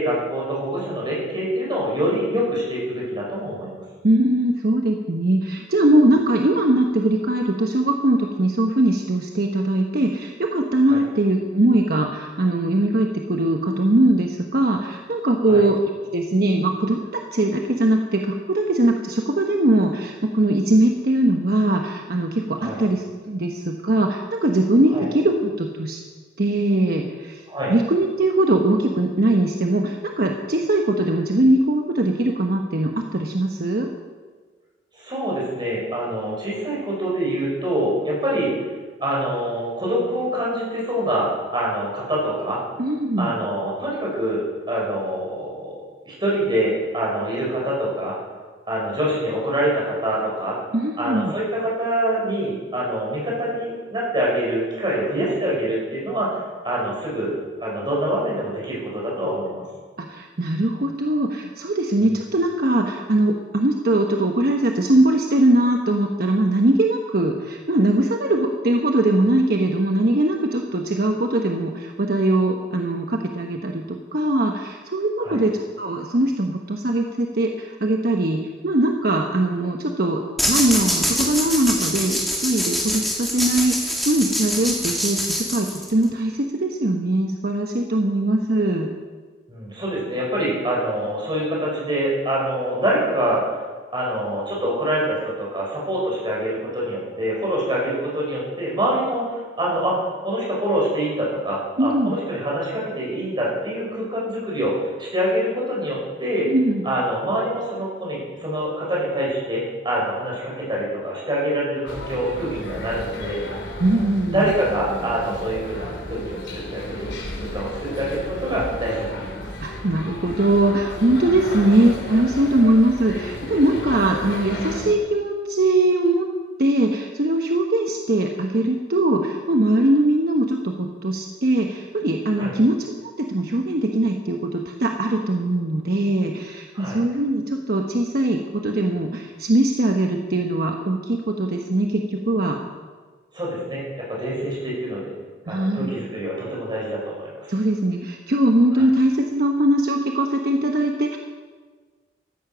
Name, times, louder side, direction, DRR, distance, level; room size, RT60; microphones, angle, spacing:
voice 1, 0.0-3.8 10.9-11.0 15.4-15.6 22.6-22.8 24.9-25.1 27.5-27.7 34.9-38.5 39.0-42.6 43.2-45.8 46.1-48.2 48.7-50.6 51.0-56.3 56.6-57.3 57.6-59.6 62.0-62.1 75.2-75.4 89.5-93.6 93.9-106.5 106.8-113.4 114.3-117.1 117.4-119.1 121.5-121.6 132.3-132.5 136.7-137.0 143.3-145.1 145.5-147.5 148.7-148.9, right 1 dB, 25° right, -3 dB, 6.4 m, -25 dB
voice 2, 4.0-15.8 16.1-26.0 26.4-33.9 42.8-43.3 50.7-51.3 60.0-88.9 101.8-102.2 106.4-106.8 113.8-114.5 119.6-126.3 126.6-132.9 133.2-142.6 145.5-145.9 147.5-151.2, right 1 dB, 55° right, 3 dB, 1.1 m, -21 dB
sound 1, 80.4-86.1, equal, ahead, 2.6 m, -24 dB
sound 2, 111.9-124.9, left 1 dB, 90° left, 3.5 m, -33 dB
15.5 x 14.0 x 6.3 m, 1.4 s
head